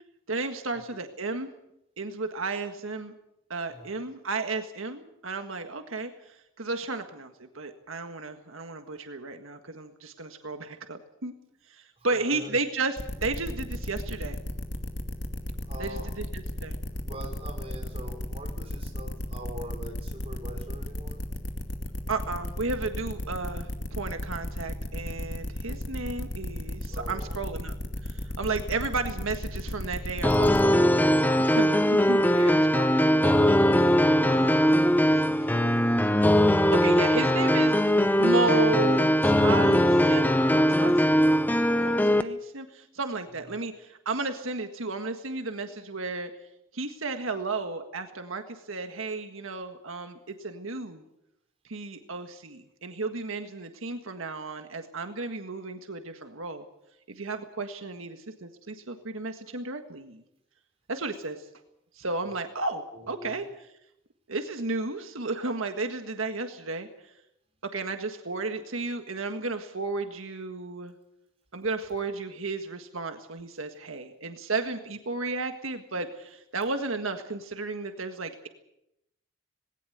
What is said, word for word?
Their name starts with a M, ends with I S M, uh, M I S M, and I'm like, okay, because I was trying to pronounce it, but I don't want to. I don't want to butcher it right now because I'm just gonna scroll back up. But he, they Uh, just, they just did this yesterday. They just did this um, yesterday. but I mean, so Marcus is not our like supervisor anymore. Uh-uh. We have a new uh point of contact, and his name is. So I'm Oh, scrolling up. I'm like everybody's messages from that day are gone. Yeah, I'm scrolling. Okay, yeah, his name is Montasim, Montasim, Montasim, something like that. Let me. I'm gonna send it too. I'm gonna send you the message where he said hello after Marcus said, "Hey, you know, um, it's a new P O C, and he'll be managing the team from now on as I'm gonna be moving to a different role. If you have a question and need assistance, please feel free to message him directly." That's what it says. So I'm like, "Oh, okay." oh, This is news. I'm like, they just did that yesterday. Okay, and I just forwarded it to you, and then I'm gonna forward you. I'm gonna forward you his response when he says "Hey," and seven people reacted, but that wasn't enough considering that there's like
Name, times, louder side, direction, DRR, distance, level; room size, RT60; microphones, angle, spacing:
voice 1, 0.3-1.5 2.0-3.1 3.5-11.3 11.7-14.4 15.8-16.7 22.1-27.7 28.0-33.9 34.3-35.8 36.7-41.2 41.8-46.3 46.7-51.0 51.6-56.6 57.1-60.2 60.9-61.5 61.9-63.4 64.3-66.9 67.7-70.9 71.5-78.5, right 3 dB, 90° right, 6 dB, 1.7 m, -33 dB
voice 2, 3.7-4.0 12.0-12.5 15.7-16.2 17.0-21.2 26.9-27.6 32.3-32.5 37.1-37.2 62.2-62.4 62.9-63.4, right 1 dB, 30° right, 2 dB, 5.4 m, -43 dB
sound 1, 13.0-30.6, left 1 dB, 60° left, 2.3 m, -34 dB
sound 2, 30.2-42.2, equal, 10° left, 0.7 m, -21 dB
19.5 x 18.0 x 8.1 m, 0.82 s
head